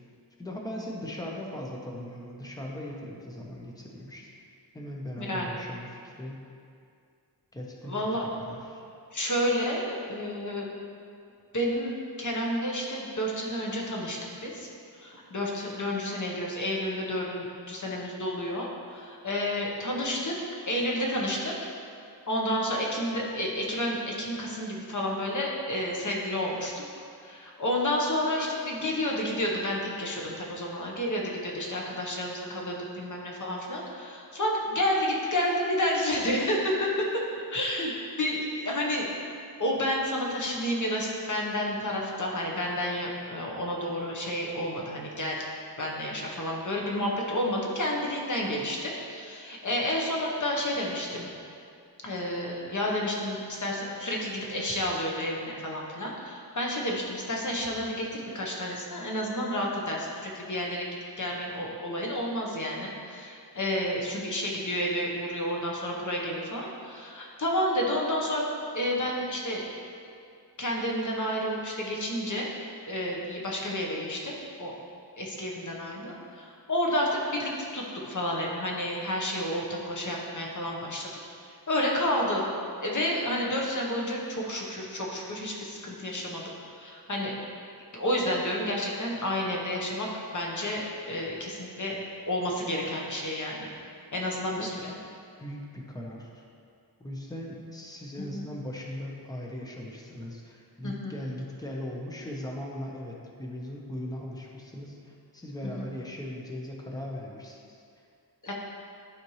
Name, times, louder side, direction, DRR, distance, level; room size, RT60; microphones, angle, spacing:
voice 1, 0.4-4.3 4.7-6.4 7.5-8.1 8.4-8.8 37.8-38.0 94.6-94.7 95.4-96.5 97.0-107.8, left 1 dB, 10° left, -2 dB, 0.9 m, -39 dB
voice 2, 5.2-5.5 7.9-8.2 9.1-10.7 11.5-14.7 14.9-20.3 20.6-21.5 22.3-26.8 27.2-37.2 37.5-37.9 38.2-39.1 39.6-45.4 45.8-51.3 52.0-60.9 61.2-68.5 68.7-69.8 70.6-72.5 72.9-74.7 75.2-81.1 81.5-82.5 82.8-86.4 86.7-87.3 87.9-91.9 92.3-93.7 94.1-94.9 98.3-98.4 100.8-101.1 105.8-105.9 108.4-108.5, left 1 dB, 45° left, -2 dB, 1.2 m, -30 dB
12.0 x 4.4 x 3.2 m, 2.4 s
wide cardioid pair, 135°, 42 cm